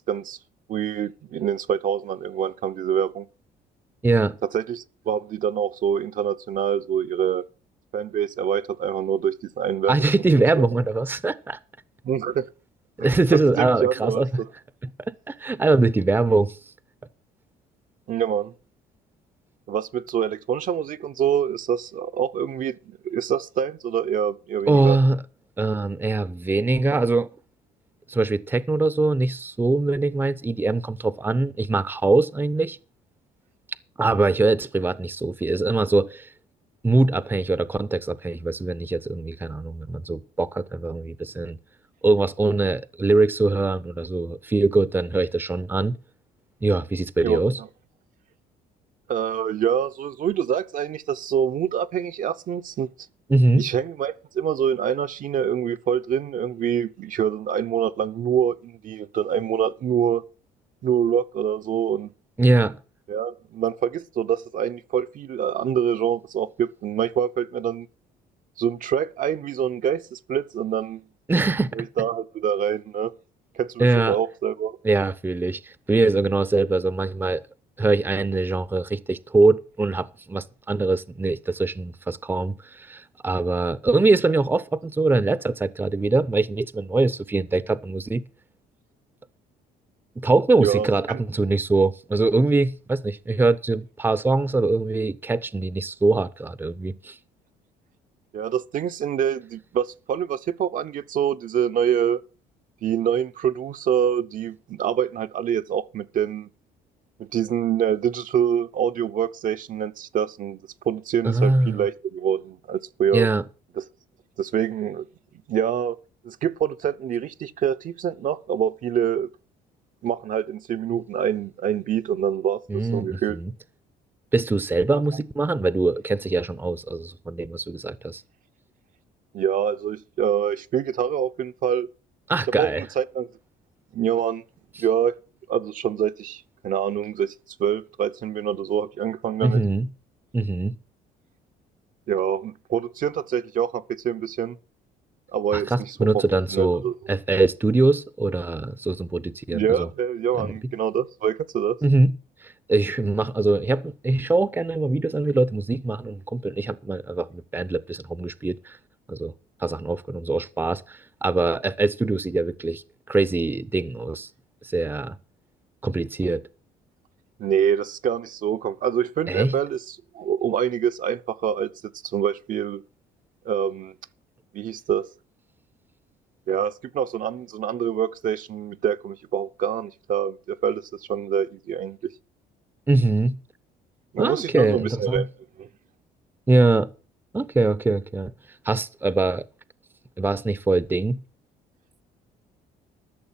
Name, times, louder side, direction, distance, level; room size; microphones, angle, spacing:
voice 1, 0.1-0.4 0.7-3.3 4.5-7.4 7.9-10.0 10.6-10.7 12.0-12.5 13.0-13.1 13.6-14.5 18.1-18.5 19.7-25.0 47.2-47.7 49.1-52.9 53.6-60.2 60.8-62.1 63.1-67.9 68.6-71.0 71.7-73.1 73.6-74.8 90.6-91.2 98.3-102.2 102.8-106.5 107.2-113.3 113.8-113.9 114.4-115.1 115.5-116.0 116.2-119.3 120.0-122.6 122.9-123.4 124.9-125.0 129.3-131.9 132.6-133.3 133.9-134.4 134.8-135.1 135.5-137.3 137.6-139.6 142.1-144.6 145.3-146.2 146.5-146.9 149.5-151.8 167.4-171.7 172.1-172.8 173.4-173.9 174.5-175.1 176.5-182.0 184.1-185.3 185.6-185.7, right 9 dB, 55° right, 0.7 m, -25 dB
voice 2, 4.0-4.4 9.9-11.6 13.0-14.3 14.8-16.6 24.7-25.2 25.6-27.3 28.1-32.8 34.0-36.3 36.8-41.6 42.0-46.0 46.6-47.6 53.3-53.6 62.4-62.8 71.3-71.9 73.8-74.2 74.8-77.4 77.8-88.2 90.2-97.2 111.2-111.9 113.1-113.4 122.7-123.5 124.3-128.2 132.3-132.8 139.4-139.9 140.3-140.8 145.5-146.8 147.1-149.9 150.4-150.5 151.8-152.1 152.4-158.8 159.1-159.3 159.6-164.3 164.6-165.2 165.8-166.4 169.3-169.5 182.9-183.4 184.2-185.2 186.5-186.9 187.3-188.3 188.6-189.5 190.2-191.2, right 3 dB, 10° right, 0.6 m, -22 dB
13.0 x 6.6 x 7.3 m
cardioid pair, 110°, 17 cm